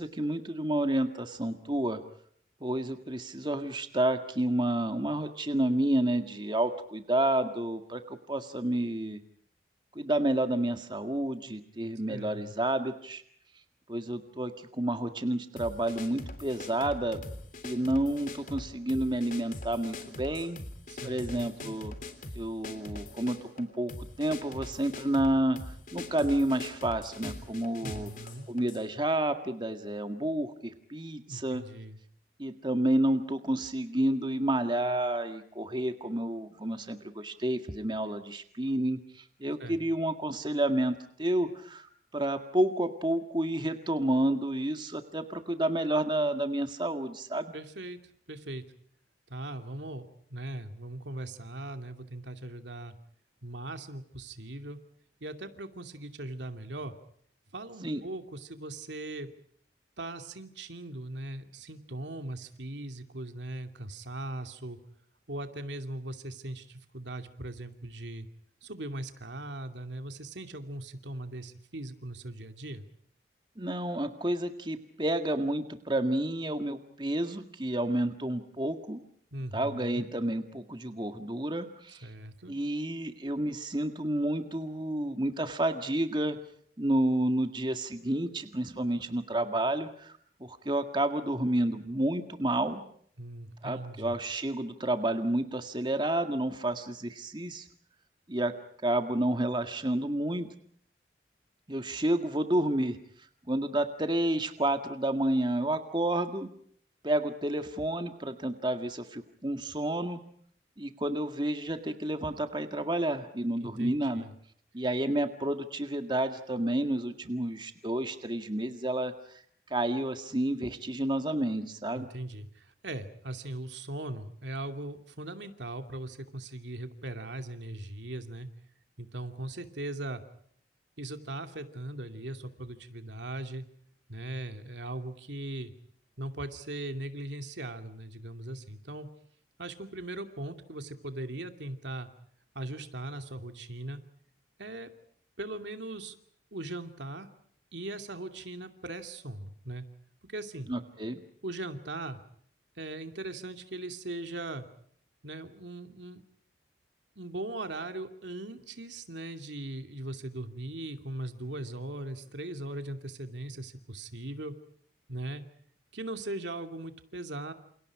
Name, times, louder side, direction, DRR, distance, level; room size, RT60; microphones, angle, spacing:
voice 1, 0.0-2.0 2.6-9.2 10.0-13.2 13.9-17.2 17.6-20.6 21.0-21.9 22.4-23.9 24.2-25.6 25.9-28.1 28.5-31.6 32.4-41.9 42.1-47.5 57.8-58.0 73.6-79.0 79.5-82.1 82.5-86.4 86.8-90.1 90.4-92.8 93.6-97.7 98.3-98.5 98.8-100.5 101.7-103.0 103.5-106.5 107.0-110.2 110.8-114.2 114.7-119.1 119.7-122.1 150.7-151.2, right 1 dB, 25° right, 7 dB, 1.8 m, -30 dB
voice 2, 12.1-12.5 20.9-21.7 27.8-28.5 31.3-32.0 39.6-39.8 47.5-48.0 48.3-48.6 49.3-52.9 53.4-54.8 55.2-56.9 57.5-59.3 60.0-64.8 65.3-68.3 68.6-72.8 79.3-80.1 82.0-82.5 93.2-94.1 113.6-114.3 122.0-128.5 129.0-130.2 131.0-133.7 134.1-135.7 136.2-139.1 139.6-142.1 142.5-144.0 144.6-144.9 145.4-146.1 146.5-147.3 147.7-149.8 150.3-150.7 151.4-152.2 152.8-154.7 155.2-156.2 157.2-164.5 165.1-165.4 165.9-167.5, right 1 dB, 85° right, 7 dB, 2.6 m, -39 dB
sound 1, 15.6-28.8, left 2 dB, 45° left, 3.3 m, -42 dB
29.0 x 28.5 x 4.9 m, 0.63 s
head